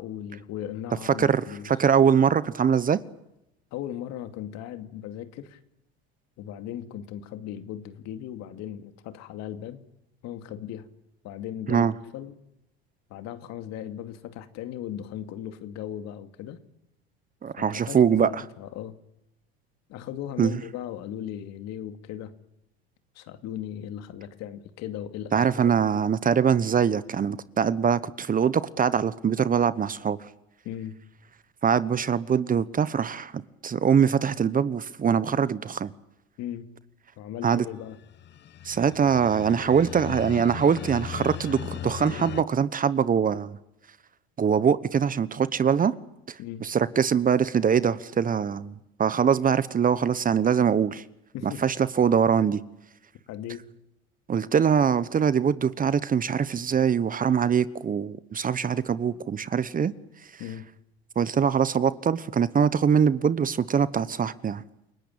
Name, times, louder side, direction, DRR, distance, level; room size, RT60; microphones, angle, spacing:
voice 1, 0.0-1.7 3.7-5.6 6.4-9.9 10.2-10.9 11.2-11.9 12.1-12.4 13.1-16.6 17.6-18.9 19.9-22.3 23.1-25.7 30.6-31.0 36.4-36.7 37.2-38.0 46.4-46.6 51.3-51.6 53.3-53.7 60.4-60.7, left 10 dB, 55° left, 8 dB, 2.4 m, -37 dB
voice 2, 1.0-3.0 11.7-11.9 17.4-18.4 20.4-20.6 25.3-30.3 31.6-35.9 37.4-37.6 38.6-43.6 44.4-45.9 46.3-48.7 49.0-51.0 51.4-52.6 54.3-59.9 61.2-64.6, right 7 dB, 25° right, 16 dB, 1.1 m, -23 dB
sound 1, 37.9-42.4, left 10 dB, 35° left, 0.9 m, -37 dB
29.5 x 18.0 x 8.8 m, 0.86 s
hypercardioid pair, 90°, 31 cm